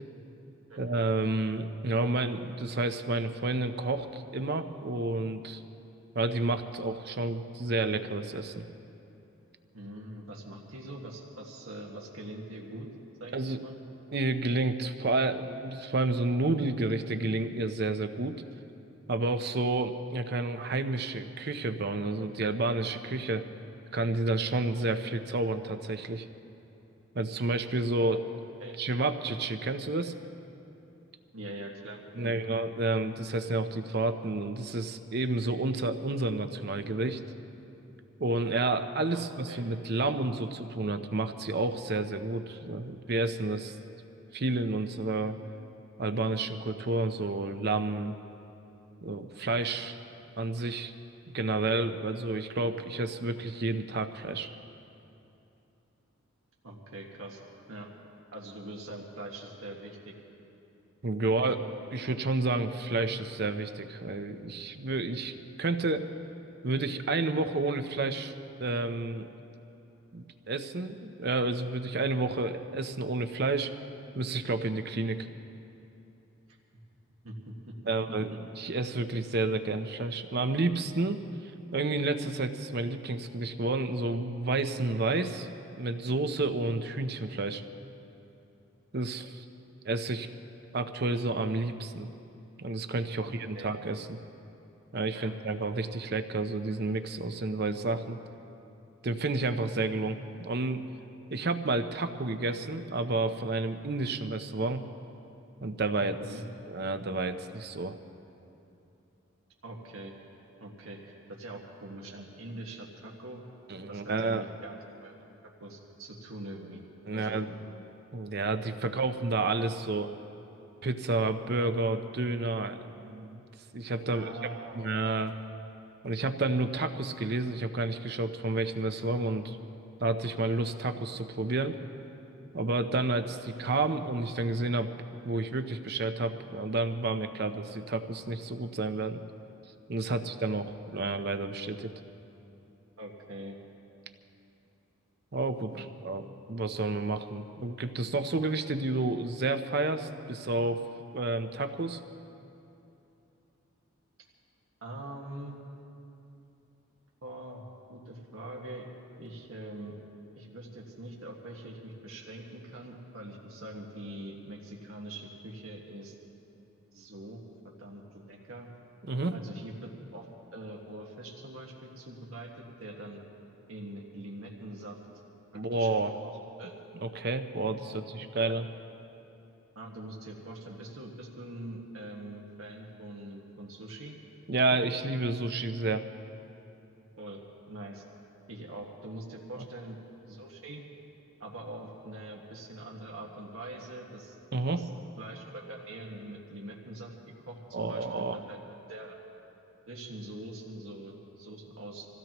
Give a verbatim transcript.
Ähm, ja, mein, das heißt, meine Freundin kocht immer und ja, die macht auch schon sehr leckeres Essen. Hm, was macht die so? Was, was, äh, was gelingt ihr gut, sage ich Also jetzt mal? ihr gelingt vor allem, vor allem so Nudelgerichte gelingen ihr sehr, sehr gut. Aber auch so, ja, keine heimische Küche bauen, also die albanische Küche kann die da schon sehr viel zaubern tatsächlich. Also zum Beispiel so Okay. Cevapcici, kennst du das? Ja, ja, klar. Ne, genau, ähm, das heißt ja auch die Kroaten. Und das ist ebenso unser, unser Nationalgericht. Und ja, alles, Ah, was so okay. mit Lamm und so zu tun hat, macht sie auch sehr, sehr gut. Wir essen das viel in unserer albanischen Kultur, so Lamm, so Fleisch an sich generell. Also ich glaube, ich esse wirklich jeden Tag Fleisch. Okay, krass. Ja. Also du würdest sagen, Fleisch ist sehr wichtig. Ja, ich würde schon sagen, Fleisch ist sehr wichtig. Weil ich, wür- ich könnte, würde ich eine Woche ohne Fleisch ähm, essen, ja, also würde ich eine Woche essen ohne Fleisch, müsste ich, glaube ich, in die Klinik. Ja, weil ich esse wirklich sehr, sehr gerne Fleisch. Und am liebsten, irgendwie in letzter Zeit ist es mein Lieblingsgericht geworden, so weißen Reis mit Soße und Hühnchenfleisch. Das esse ich aktuell so am liebsten. Und das könnte ich auch jeden Okay. Tag essen. Ja, ich finde es Ja. einfach richtig lecker, so diesen Mix aus den drei Sachen. Den finde ich einfach sehr gelungen. Und ich habe mal Taco gegessen, aber von einem indischen Restaurant. Und der war jetzt, Mhm. ja, der war jetzt nicht so. Okay. Okay. Das ist ja auch komisch. Ein indischer Taco. Das hat ja mal Äh, gar nichts mehr mit Tacos zu tun irgendwie. ja, Also, ja, die verkaufen da alles so. Pizza, Burger, Döner. Ich habe da, ich hab, ah, ja, und ich habe dann nur Tacos gelesen. Ich habe gar nicht geschaut, von welchem Restaurant. Und da hatte ich mal Lust, Tacos zu probieren. Aber dann, als die kamen und ich dann gesehen habe, wo ich wirklich bestellt habe, und dann war mir klar, dass die Tacos nicht so gut sein werden. Und das hat sich dann auch, naja, leider bestätigt. okay. Oh, gut. Ja, was sollen wir machen? Gibt es noch so Gerichte, die du sehr feierst, bis auf ähm, Tacos? Ähm, boah, gute Frage. Ich, ähm, ich wüsste jetzt nicht, auf welche ich mich beschränken kann, weil ich muss sagen, die mexikanische Küche ist so verdammt lecker. Also Mhm. hier wird oft äh, roher Fisch zum Beispiel zubereitet, der dann in Limettensaft praktisch gekocht Boah, wird. okay. Boah, das hört sich geil an. Ah, du musst dir vorstellen, bist du, bist du ein ähm, Fan von, von Sushi? Ja, ich liebe Sushi sehr. Voll, nice. Ich auch. Du musst dir vorstellen, Sushi, aber auf eine bisschen andere Art und Weise. Das, das Mhm. Fleisch oder Garnelen mit Limettensaft gekocht, zum Beispiel mit Oh. halt sehr frischen Soßen, so Soßen aus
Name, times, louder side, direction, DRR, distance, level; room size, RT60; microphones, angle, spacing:
voice 1, 0.8-5.6 6.1-8.6 13.3-13.6 14.1-18.4 19.1-23.4 23.9-26.3 27.1-28.2 28.8-30.1 32.2-37.2 38.2-43.8 44.3-45.4 46.0-48.1 49.0-49.9 50.4-50.9 51.3-54.5 61.0-61.5 61.9-66.1 66.6-68.3 68.6-69.3 70.1-73.7 74.1-75.3 77.9-81.2 81.7-85.5 85.8-87.6 88.9-89.4 89.8-90.3 90.7-92.1 92.6-94.2 94.9-98.2 99.0-100.8 101.3-104.8 105.6-106.2 106.7-108.0 113.7-114.4 117.1-117.5 118.1-120.1 120.8-123.4 123.7-124.3 124.7-125.3 126.0-129.6 130.0-131.8 132.5-134.9 135.2-139.2 139.9-141.9 145.3-146.2 146.5-150.8 151.1-152.0 169.1-169.3 175.5-176.1 177.0-178.7 184.5-186.0 194.5-194.8 197.7-198.4, right 2 dB, 50° right, 8 dB, 0.7 m, -30 dB
voice 2, 9.7-12.9 13.2-13.8 28.0-28.1 28.6-28.8 31.3-32.5 39.1-39.6 56.6-57.4 57.7-57.9 58.3-60.1 61.2-61.5 77.2-78.4 93.2-93.7 95.1-95.3 106.2-106.4 109.6-110.1 110.6-113.4 113.9-115.2 115.6-116.8 117.1-117.5 118.8-119.1 124.1-125.3 133.5-133.6 143.0-143.6 145.7-145.9 154.8-155.6 157.2-157.6 157.9-160.0 160.4-166.2 166.9-168.7 169.3-170.3 170.5-172.5 172.8-173.2 173.7-175.0 175.7-175.9 176.2-176.7 177.8-178.0 178.4-178.6 179.8-184.2 184.7-184.8 187.2-187.4 187.7-188.0 188.5-190.0 190.2-190.8 191.4-194.4 194.7-194.9 195.2-197.1 197.5-198.6 198.9-199.1 199.9-202.1, right 1 dB, 85° right, -2 dB, 1.7 m, -43 dB
27.0 x 16.0 x 3.1 m, 2.9 s
head